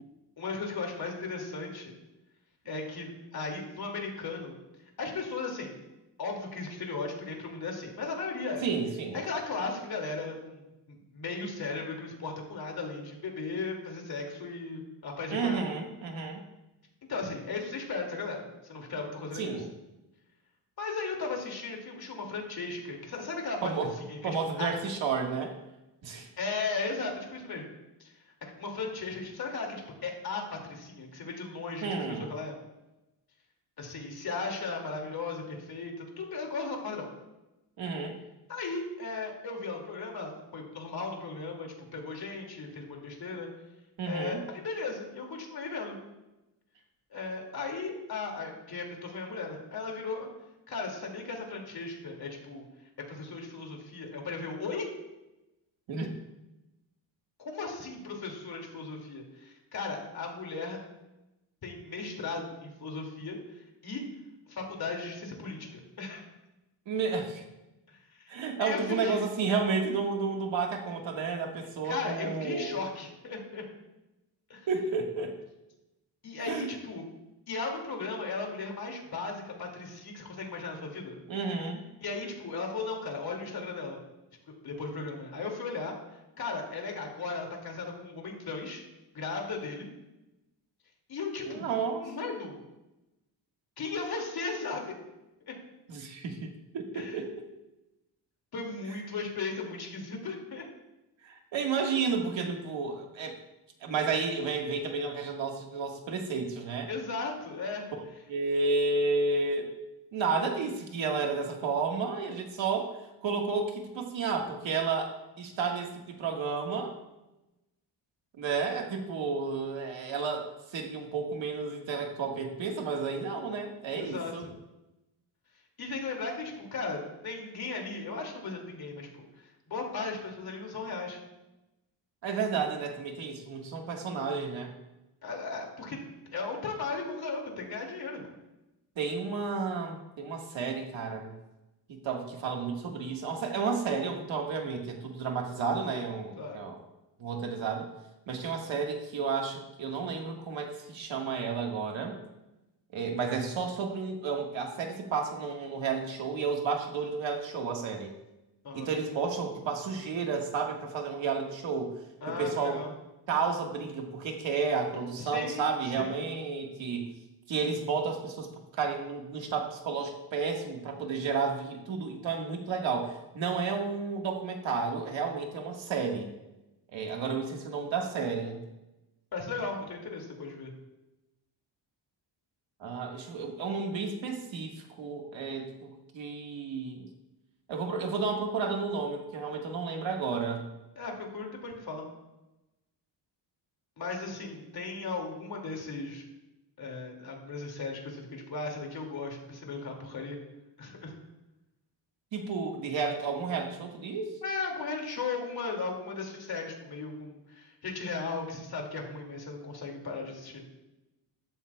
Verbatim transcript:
Uma das coisas que eu acho mais interessante é que aí no americano, as pessoas assim, óbvio que existe estereótipo e nem todo mundo é assim, mas a maioria é. Sim, É sim. aquela clássica galera com meio cérebro que não se importa com nada além de beber, fazer sexo e aparecer no programa. Uhum, uhum. Então, assim, é isso que você espera dessa galera. Você não espera muita coisa além disso. Sim. Mas aí eu tava assistindo, tinha tinha uma Francesca, que sabe aquela Famo patricinha que é tipo, famoso ah, Jersey Shore, né? é, é exato, é tipo isso mesmo. Uma Francesca, tipo, sabe aquela que tipo, é a patricinha, que você vê de longe, tipo, a pessoa que Hum. ela é? Assim, se acha maravilhosa, perfeita, tudo é igual ao padrão. Uhum. Aí, é, eu vi ela no programa, ela foi normal no programa, tipo, pegou gente, fez um monte de besteira. É, Uhum. aí, beleza, e eu continuei vendo. É, aí, a, a, quem apresentou foi a minha mulher, né? Aí ela virou, cara, você sabia que essa Francesca é, tipo, é professora de filosofia? Aí eu parei e falei, oi? Como assim professora de filosofia? Cara, a mulher tem mestrado em filosofia e faculdade de ciência política. Me- É o Eu tipo de negócio fiquei, assim, realmente não, não, não bate a conta, né? Da pessoa cara, eu fiquei em com. choque. E aí, tipo, e ela no programa, ela é a mulher mais básica, patricinha que você consegue imaginar na sua vida. Uhum. E aí, tipo, ela falou, não, cara, olha o Instagram dela. Tipo, depois do programa, né? Aí eu fui olhar, cara, ela é- agora ela tá casada com um homem trans, grávida dele. E eu, tipo, Nossa. mano, quem é você, sabe? Foi muito uma experiência muito esquisita. Eu imagino, porque, tipo. É... Mas aí vem, vem também uma questão dos nossos, dos nossos preceitos, né? Exato, é. E nada disse que ela era dessa forma, e a gente só colocou que, tipo assim, ah, porque ela está nesse tipo de programa, né? Tipo, é, ela seria um pouco menos intelectual que a gente pensa, mas aí não, né? É Exato. isso. E tem que lembrar que, tipo, cara, ninguém ali, eu acho que não vou dizer ninguém, mas, tipo, boa parte das pessoas ali não são reais. É verdade, né? Também tem isso. Muitos são personagens, né? Ah, ah, porque é um trabalho com caramba, tem que ganhar dinheiro. Tem uma, tem uma série, cara, que, tá, que fala muito sobre isso. É uma, sé- é uma série, então, obviamente, é tudo dramatizado, né? É um, é Claro. um roteirizado. Mas tem uma série que eu acho que eu não lembro como é que se chama ela agora. É, mas é só sobre um, é um- A série se passa num, num reality show e é os bastidores do reality show, a série. Então Aham. eles mostram, tipo, a sujeira, sabe, pra fazer um reality show. Que o Ah, que legal. pessoal causa briga porque quer a produção, Sim, sabe, sim. realmente. Que eles botam as pessoas pra ficarem num, num estado psicológico péssimo pra poder gerar vídeo e tudo. Então é muito legal. Não é um documentário, realmente é uma série. É, agora eu não sei se é o nome da série. Parece legal, eu tenho interesse depois de ver. Ah, deixa eu- é um nome bem específico, é, tipo, que... Eu vou, eu vou dar uma procurada no nome, porque realmente eu não lembro agora. É, procura e depois me fala. Mas, assim, tem alguma desses, é, alguma dessas séries que você fica, tipo, ah, essa daqui eu gosto, percebendo que é uma porcaria? Tipo, de reality, algum reality show, tu diz? É, com reality show, alguma, alguma dessas séries, tipo, meio com gente real, que você sabe que é ruim, mas você não consegue parar de assistir.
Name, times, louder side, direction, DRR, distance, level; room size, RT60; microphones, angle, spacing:
voice 1, 0.4-2.0 2.6-4.5 5.0-5.7 6.2-8.7 9.1-15.6 17.1-19.6 20.8-23.6 24.0-24.7 26.4-27.6 28.0-28.1 28.4-32.5 33.8-37.1 38.5-43.5 44.1-46.0 47.1-50.3 50.7-52.7 53.1-54.9 57.4-60.8 61.6-64.0 64.5-66.2 67.9-68.3 68.6-69.2 71.8-73.6 74.5-74.7 76.2-77.0 77.5-81.2 82.0-84.0 84.6-85.9 86.4-88.8 89.1-89.9 91.1-91.7 92.0-92.6 93.8-94.9 95.5-95.6 96.9-97.2 98.5-100.7 106.9-107.9 123.9-124.5 125.8-129.3 129.7-131.2 135.2-136.0 136.3-138.3 146.4-146.6 158.6-158.9 162.2-162.9 165.2-165.7 166.0-166.2 179.3-180.7 191.0-192.0 194.0-196.2 196.8-200.4 200.8-201.1 204.4-210.6, left 4 dB, 55° left, 1 dB, 2.7 m, -36 dB
voice 2, 8.6-9.2 15.3-16.4 19.3-19.7 23.6-23.9 24.2-25.5 26.0-26.3 31.8-32.3 37.8-38.2 44.0-44.4 55.9-56.1 66.9-67.4 68.3-72.8 74.7-75.4 76.4-76.7 81.3-81.8 91.5-92.1 95.9-97.5 101.2-103.4 103.8-106.9 108.3-109.7 110.1-113.0 113.2-116.9 118.3-124.5 132.2-134.7 139.0-141.3 141.9-146.8 147.2-147.9 148.3-152.2 152.9-158.1 158.7-162.8 163.3-167.1 167.5-176.3 176.9-178.6 182.8-187.1 187.7-190.7 202.3-204.3, right 5 dB, 90° right, 2 dB, 1.8 m, -32 dB
14.5 x 12.5 x 2.4 m, 0.96 s
wide cardioid pair, 145°, 44 cm